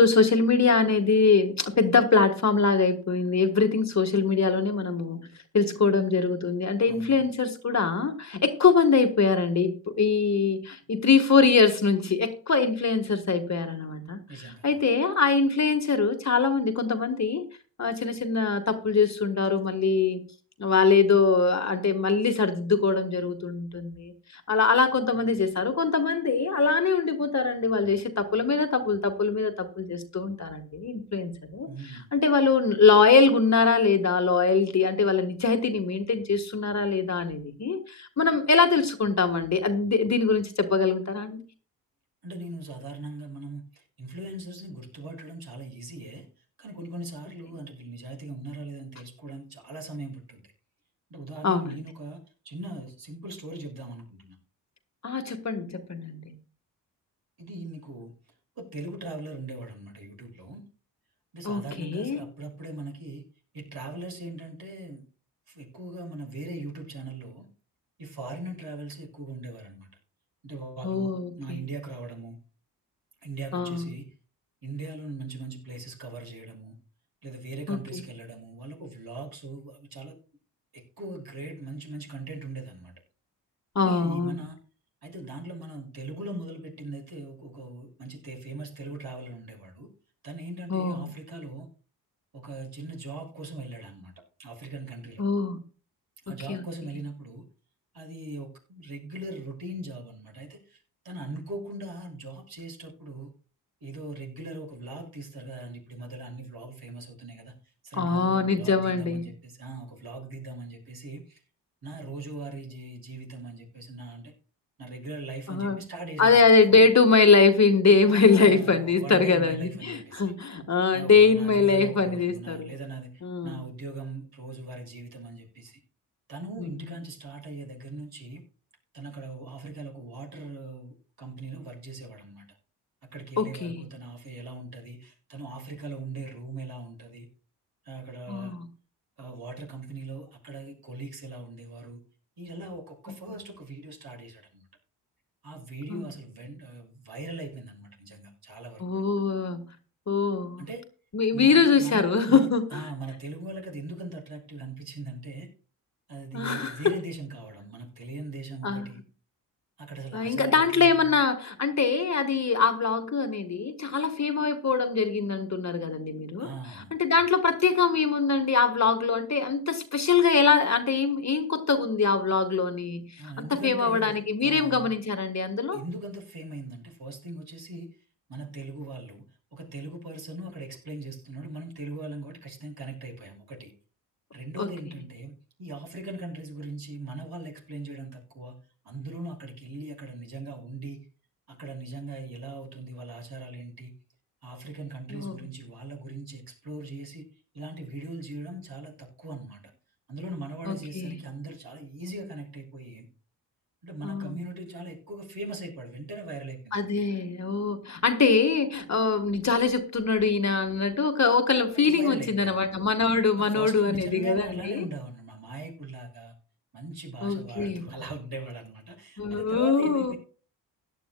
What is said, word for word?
Social media అనేది పెద్ద platform లాగా అయిపోయింది. ఎవ్రీథింగ్ సోషల్ మీడియాలోనే మనము తెలుసుకోవడం జరుగుతుంది. అంటే అవును. ఇన్‌ఫ్లుయెన్సర్స్ కూడా ఎక్కువ మంది అయిపోయారండి. ఇప్పు ఈ ఈ మూడు, నాలుగు ఇయర్స్ నుంచి ఎక్కువ ఇన్‌ఫ్లుయెన్సర్స్ అయిపోయారనమాట. నిజంగా. అయితే ఆ ఇన్‌ఫ్లుయెన్సరు చాలామంది కొంతమంది ఆహ్, చిన్న చిన్న తప్పులు చేస్తుంటారు. మళ్ళీ వాళ్ళేదో అంటే మళ్ళీ సరిదిద్దుకోవడం జరుగుతుంటుంది. అలా అలా కొంతమంది చేస్తారు. కొంతమంది అలానే ఉండిపోతారండి. వాళ్ళు చేసే తప్పుల మీద తప్పులు, తప్పుల మీద తప్పులు చేస్తూ ఉంటారండి ఇన్‌ఫ్లుయెన్సరు. హ్మ్. అంటే వాళ్ళు లాయల్‌గున్నారా లేదా? లాయల్టీ అంటే వాళ్ళ నిజాయితీని మెయింటైన్ చేస్తున్నారా లేదా? అనేది మనం ఎలా తెలుసుకుంటామండి? అది దీని గురించి చెప్పగలుగుతారా అండి? అంటే నేను సాధారణంగా మనం ఇన్‌ఫ్లుయెన్సర్స్‌ని గుర్తుపట్టడం చాలా ఈజీయే. కానీ కొన్ని కొన్ని సార్లు అంటే వీళ్ళు నిజాయితీగా ఉన్నారా లేదా అని తెలుసుకోవడానికి చాలా సమయం పట్టుద్ది. అంటే ఉదాహరణకు అవునండి. నేనొక చిన్న సింపుల్ స్టోరీ చెప్దామనుకుంటున్నా. ఆ! చెప్పండి. చెప్పండండి. ఇది మీకు ఒక తెలుగు ట్రావెలర్ ఉండేవాడనమాట యూట్యూబ్‌లో. అంటే ఓకే. సాధారణంగా అసలు అప్పుడప్పుడే మనకి ఈ ట్రావెలర్స్ ఏంటంటే ఎక్కువగా మన వేరే యూట్యూబ్ ఛానెల్‌లో ఈ ఫారిన్ ట్రావెల్స్ ఎక్కువగా ఉండేవారనమాట. అంటే వాళ్ళు ఓహ్! మా ఓకే. ఇండియాకి రావడము, ఆ! ఇండియాకొచ్చేసి ఇండియాలోని మంచి మంచి ప్లేసెస్ కవర్ చేయడము, లేదా వేరే ఓకే. కంట్రీస్‌కెళ్ళడము, వాళ్ళకు వ్లాగ్స్ అవి చాలా ఎక్కువ గ్రేట్ మంచి మంచి కంటెంట్ ఉండేదనమాట. ఆ! అయితే ఈ మన అయితే దాంట్లో మనం తెలుగులో మొదలుపెట్టిందయితే ఒక ఒక మంచి తె ఫేమస్ తెలుగు ట్రావెలర్ ఉండేవాడు. తనేంటంటే ఓహ్! ఆఫ్రికాలో ఒక చిన్న జాబ్ కోసం వెళ్ళాడనమాట. ఆఫ్రికన్ కంట్రీలో. ఓహ్! ఆ ఓకే. జాబ్ కోసం ఓకే. వెళ్ళినప్పుడు అది ఒక రెగ్యులర్ రొటీన్ జాబ్ అనమాట. అయితే తను అనుకోకుండా జాబ్ చేసేటప్పుడు ఏదో రెగ్యులర్ ఒక వ్లాగ్ తీస్తారు కదండీ! ఇప్పుడు ఈ మధ్యలో అన్ని వ్లాగ్ ఫేమస్ అవుతున్నాయి కదా! సరే ఆ! నాది కూడా ఒక వ్లాగ్ నిజమండి. తీద్దామని చెప్పేసి ఆ! ఒక వ్లాగ్ తీద్దామని చెప్పేసి నా రోజువారీ జీ జీవితం అని చెప్పేసి నా అంటే నా రెగ్యులర్ లైఫ్ ఆ! అని చెప్పి స్టార్ట్ అదే. చేసాడన్నమాట అదే. Day vlog. To my life in day ఆ! మై లైఫ్ అని వన్ తీస్తారు డే ఇన్ మై గదండీ. లైఫ్ అని చెప్పేసి ఆ! ఆహ్, డే ఇన్ నా మై జీవితంలో లైఫ్ అని ఒకరోజు నా తీస్తారు. లేదా నాది ఆ! నా ఉద్యోగం రోజువారీ జీవితం అని చెప్పేసి. తను హ్మ్. ఇంటికాంచి స్టార్ట్ అయ్యే దగ్గర నుంచి తనక్కడ ఆఫ్రికాలో ఒక వాటర్ కంపెనీలో వర్క్ చేసేవాడనమాట. అక్కడికెళ్ళే ఓకే. వరకు తన ఆఫీ ఎలా ఉంటది? తను ఆఫ్రికాలో ఉండే రూమ్ ఎలా ఉంటది? అక్కడ ఆ! ఆహ్, వాటర్ కంపెనీలో అక్కడ కొలీగ్స్ ఎలా ఉండేవారు? ఇలా ఒక్కొక్క ఓకే. ఫస్ట్ ఒక వీడియో స్టార్ట్ చేశాడనమాట. ఆ వీడియో ఆ! అసలు వెంట వైరల్ అయిపోయిందనమాట నిజంగా చాలా వరకు కూడా. ఓహ్! ఓహ్! అంటే మీ మన మీరు మన జూసారు. మన ఆ! మన తెలుగు వాళ్ళకి అది ఎందుకంత అట్రాక్టివ్‌గా అనిపించిందంటే, అది వేరే దేశం కావడం. మనకు తెలియని దేశం ఆ! ఒకటి. అక్కడసలు ఆ! ఇంకా దాంట్లో ఆచారాలు ఏమన్నా అంటే అది ఆ వ్లాగ్ అనేది చాలా ఫేమ్ అయిపోవడం జరిగిందంటున్నారు గదండీ మీరు. ఆ! అంటే దాంట్లో ప్రత్యేకం ఏముందండి ఆ వ్లాగ్‌లో? అంటే అంత స్పెషల్‌గా ఎలా అంటే ఏం ఏం కొత్తగుంది ఆ వ్లాగ్‌లో అని ఆ! అంత ఫేమ్ ఎందుకంటే అవ్వడానికి మీరేం ఆహ్, గమనించారండి అందులో? ఎందుకంత ఫేమ్ అయిందంటే ఫస్ట్ థింగ్ వచ్చేసి మన తెలుగు వాళ్ళు, ఒక తెలుగు పర్సన్ అక్కడ ఎక్స్‌ప్లెయిన్ చేస్తున్నాడు. మనం తెలుగు వాళ్ళం కాబట్టి ఖచ్చితంగా కనెక్ట్ అయిపోయాం ఒకటి. ఓకే. రెండోదేంటంటే, ఈ ఆఫ్రికన్ కంట్రీస్ గురించి మన వాళ్ళు ఎక్స్‌ప్లెయిన్ చేయడం తక్కువ. అందులోనూ అక్కడికెళ్ళి, అక్కడ నిజంగా ఉండి, అక్కడ నిజంగా ఎలా అవుతుంది, వాళ్ళ ఆచారాలేంటి, ఆఫ్రికన్ కంట్రీస్ ఓహ్! గురించి, వాళ్ళ గురించి ఎక్స్‌ప్లోర్ చేసి, ఇలాంటి వీడియోలు చేయడం చాలా తక్కువనమాట. అందులోను మనవాడే ఓకే. చేసేసరికి అందరూ చాలా ఈజీగా కనెక్ట్ అయిపోయి, అంటే ఆ! మన కమ్యూనిటీ చాలా ఎక్కువగా ఫేమస్ అయిపోయాడు. వెంటనే వైరల్ అయిపోయిందది. అదే. ఓహ్! అంటే ఆహ్, నిజాలే చెప్తున్నాడు ఈయన అన్నట్టు ఒక ఒకళ్ళ వైరల్ అయిపోయాడు. ఫీలింగొచ్చిందనమాట. మనోడు, ఆ! మనోడు ఫస్ట్‌లో అనేది నిజంగానే గదండీ! అలానే ఉండేవాడిని. మా మాయకుడిలాగా మంచి భాష ఓకే. వాడుతూ అలా ఉండేవాడనమాట. అది తర్వాత ఓహ్! ఏమైపోయింది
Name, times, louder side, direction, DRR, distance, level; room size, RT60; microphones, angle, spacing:
voice 1, 0.0-5.3 5.5-17.5 17.8-20.2 20.6-31.7 32.1-41.4 51.4-51.8 55.0-56.3 61.4-62.2 70.8-71.6 73.5-73.9 77.7-78.0 83.7-84.4 90.7-91.1 95.2-95.6 96.5-96.6 108.0-109.3 115.5-115.8 116.2-122.7 123.2-123.7 126.6-127.0 133.4-133.8 138.3-138.7 145.9-146.1 148.8-149.6 150.1-150.6 151.1-152.9 156.3-156.8 158.6-158.9 160.1-166.5 166.9-175.8 184.6-184.7 195.1-195.4 200.6-201.2 204.0-204.4 206.7-214.8 217.2-217.9 219.2-220.1, left 5 dB, 40° left, 7 dB, 1.7 m, -23 dB
voice 2, 6.9-7.3 14.3-14.9 31.7-32.1 42.2-50.4 51.1-54.4 57.4-58.1 58.6-60.6 61.3-63.2 63.5-65.0 65.5-67.5 68.0-69.9 70.4-72.4 73.2-74.1 74.6-76.8 77.2-80.2 80.7-82.9 83.8-84.6 85.0-89.9 90.2-91.7 92.3-94.1 94.4-95.2 96.3-97.5 97.9-103.3 103.8-111.4 111.8-114.3 114.8-116.8 118.0-120.3 120.9-125.8 126.3-128.4 128.9-132.5 133.1-137.3 137.8-138.5 139.2-142.0 142.4-144.7 145.4-149.0 150.6-150.9 151.3-155.5 156.1-159.0 159.8-161.2 166.4-167.0 173.2-174.9 175.7-178.0 178.3-179.2 179.5-183.7 184.3-188.6 188.8-191.1 191.5-194.0 194.4-197.3 197.5-199.6 200.1-203.1 203.8-207.1 211.7-212.6 213.4-216.3 216.7-220.2, right 2 dB, 60° right, 0 dB, 7.1 m, -40 dB
16.5 x 11.0 x 2.3 m, 0.38 s
supercardioid pair, 50°, 41 cm